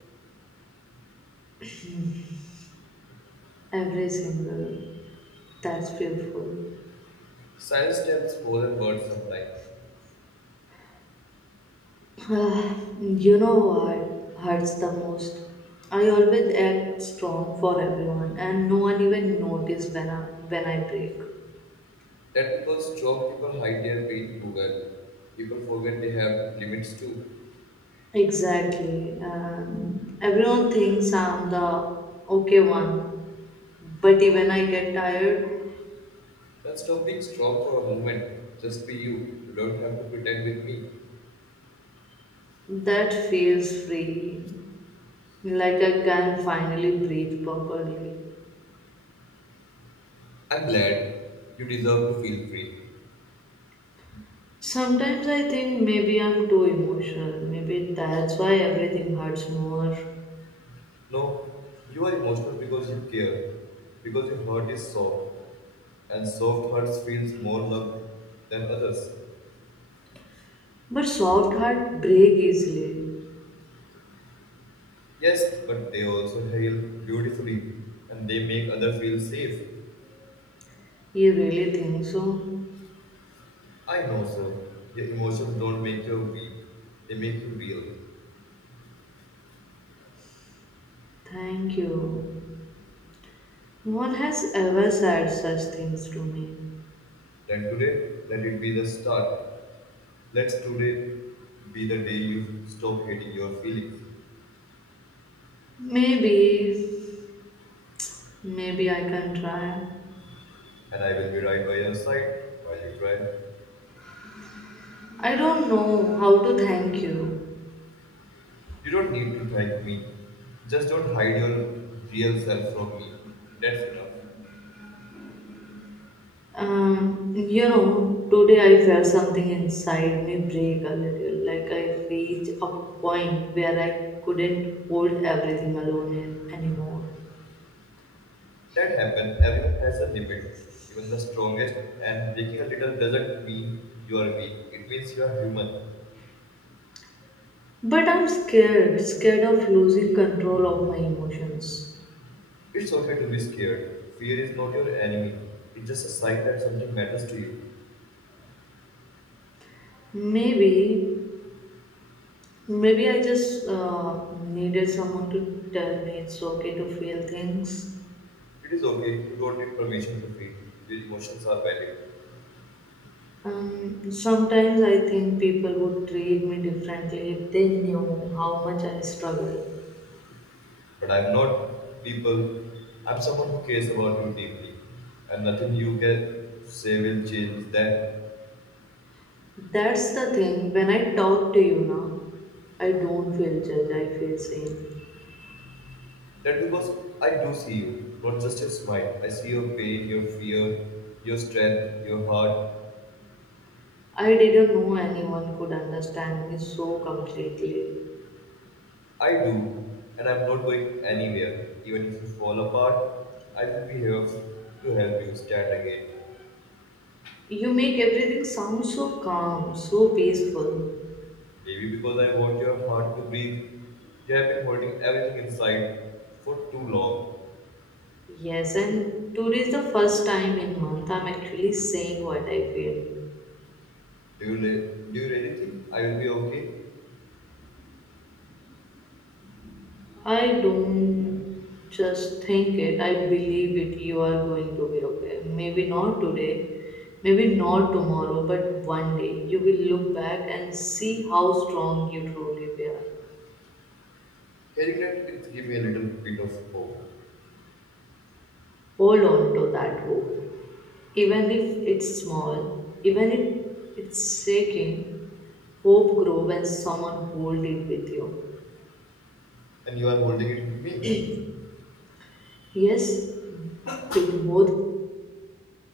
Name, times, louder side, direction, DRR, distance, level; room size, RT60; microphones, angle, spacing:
voice 1, 1.6-2.2 3.7-4.9 5.6-6.6 12.2-15.3 15.9-21.1 28.1-32.0 32.3-33.1 33.8-35.6 42.7-44.6 45.4-48.1 54.6-60.0 70.9-73.1 81.1-82.6 91.3-92.4 93.8-96.6 105.8-106.9 108.0-108.1 108.4-109.9 114.0-117.5 124.2-125.8 126.5-137.1 147.8-151.9 160.1-161.2 162.7-167.9 173.4-179.6 189.6-192.2 192.8-194.8 195.3-195.9 204.1-207.9 217.5-220.9 228.3-233.1 239.4-241.5 241.9-246.7 246.9-253.0 259.0-260.5 261.1-262.7 263.0-263.7 264.0-265.1 265.8-268.3 271.0-271.4 272.7-273.7 274.1-274.7, left 1 dB, 5° left, 0 dB, 3.7 m, -23 dB
voice 2, 7.6-9.5 22.3-24.7 25.4-27.2 36.6-38.2 38.6-39.2 39.5-40.8 50.5-51.0 51.6-52.7 61.1-61.3 61.9-63.4 64.0-65.1 66.1-67.9 68.5-68.9 75.2-76.8 77.1-77.6 78.1-79.5 83.9-84.5 84.9-86.5 87.1-87.8 97.5-98.0 98.3-99.2 100.3-101.0 101.7-102.4 102.8-103.8 110.9-112.3 112.6-113.2 118.8-120.0 120.6-121.6 122.1-123.1 123.6-124.1 138.8-140.4 140.9-141.7 142.0-143.7 144.1-144.5 144.9-145.7 152.7-153.8 154.2-155.3 155.8-157.5 168.7-170.5 170.9-171.9 181.0-181.5 182.0-182.5 183.1-184.7 185.3-186.2 186.7-187.9 196.4-196.9 197.2-197.9 198.2-200.7 201.2-201.8 202.0-202.5 209.2-209.7 210.2-211.5 211.8-212.1 212.4-212.9 213.5-214.2 214.8-216.0 221.7-223.5 224.3-225.8 226.5-227.1 234.4-234.8 235.1-236.6 254.8-255.1 255.5-256.5 256.7-256.9 269.9-271.0 273.9-274.2, left 1 dB, 80° left, 5 dB, 4.5 m, -26 dB
28.0 x 17.5 x 6.1 m, 1.2 s
head